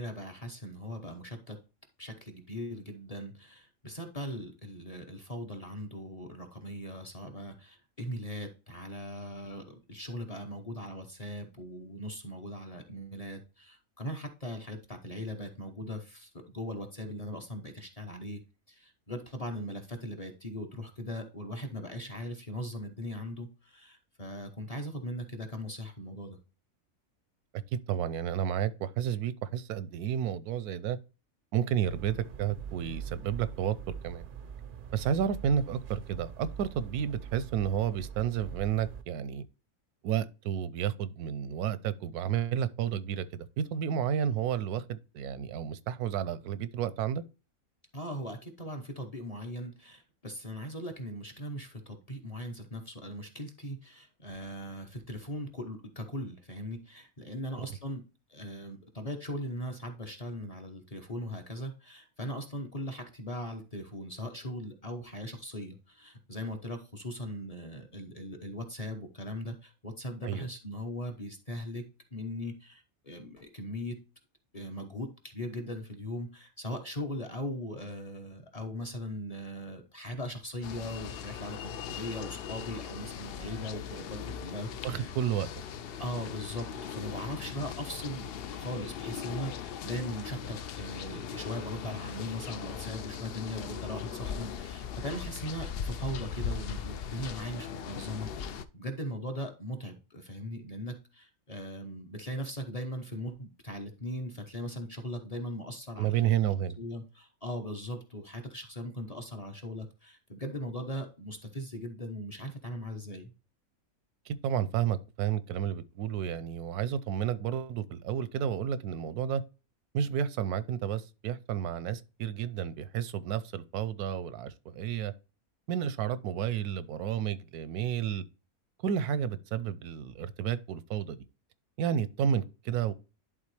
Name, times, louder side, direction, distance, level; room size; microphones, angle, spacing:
voice 1, 0.0-1.6 2.0-18.4 18.7-26.4 47.9-58.0 58.3-74.0 74.5-85.1 86.0-88.3 88.5-106.2 106.8-113.3, equal, 30° left, 0.8 m, -39 dB
voice 2, 27.7-31.0 31.5-33.8 34.0-34.3 34.9-39.4 40.0-47.2 70.2-70.5 84.8-85.5 106.0-106.8 114.3-119.4 119.9-125.1 125.7-128.2 128.8-131.2 131.8-132.9, right 9 dB, 85° right, 1.1 m, -31 dB
sound 1, 31.9-39.1, right 8 dB, 60° right, 0.5 m, -43 dB
sound 2, 80.6-98.7, left 7 dB, 80° left, 0.5 m, -39 dB
11.0 x 3.7 x 3.2 m
omnidirectional pair, 1.6 m